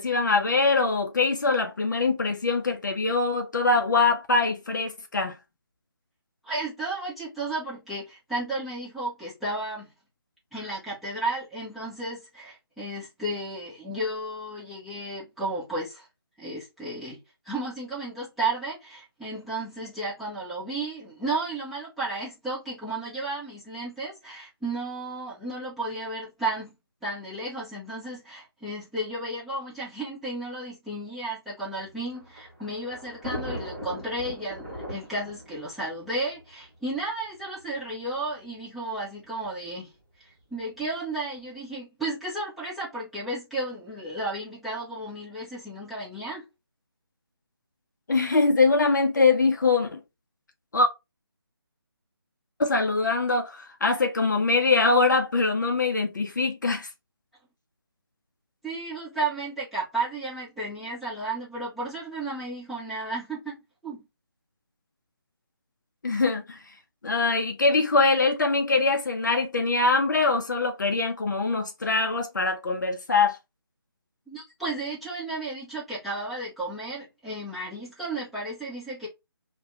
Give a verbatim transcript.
iban a ver o qué hizo la primera impresión que te vio toda guapa y fresca? Pues todo muy chistoso porque tanto él me dijo que estaba en la catedral, entonces, este, yo llegué como pues, este, como cinco minutos tarde, entonces ya cuando lo vi, no, y lo malo para esto, que como no llevaba mis lentes, no, no lo podía ver tan, tan de lejos, entonces, este, yo veía como mucha gente y no lo distinguía hasta cuando al fin me iba acercando y lo encontré, ya el caso es que lo saludé, y nada, él solo se rió y dijo así como de... ¿De qué onda? Y yo dije, pues qué sorpresa, porque ves que lo había invitado como mil veces y nunca venía. Seguramente dijo, oh, saludando hace como media hora, pero no me identificas. Sí, justamente, capaz ya me tenía saludando, pero por suerte no me dijo nada. Ay, ¿y qué dijo él? ¿Él también quería cenar y tenía hambre o solo querían como unos tragos para conversar? No, pues de hecho él me había dicho que acababa de comer eh, mariscos, me parece, dice que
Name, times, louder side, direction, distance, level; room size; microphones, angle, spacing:
voice 1, 0.0-5.4 48.1-50.0 50.7-50.9 52.6-56.9 66.0-66.6 67.0-73.4, left 3 dB, 50° left, 0.5 m, -23 dB
voice 2, 6.5-9.9 10.5-16.1 16.4-26.8 27.0-39.9 40.2-46.4 58.6-63.6 63.8-64.1 74.3-79.1, right 2 dB, ahead, 0.7 m, -33 dB
Thunder, 31.8-37.1 37.9-38.0 38.3-38.4 39.4-39.7, equal, 20° right, 1.2 m, -39 dB
2.7 x 2.1 x 3.4 m
figure-of-eight pair, 155°, 13 cm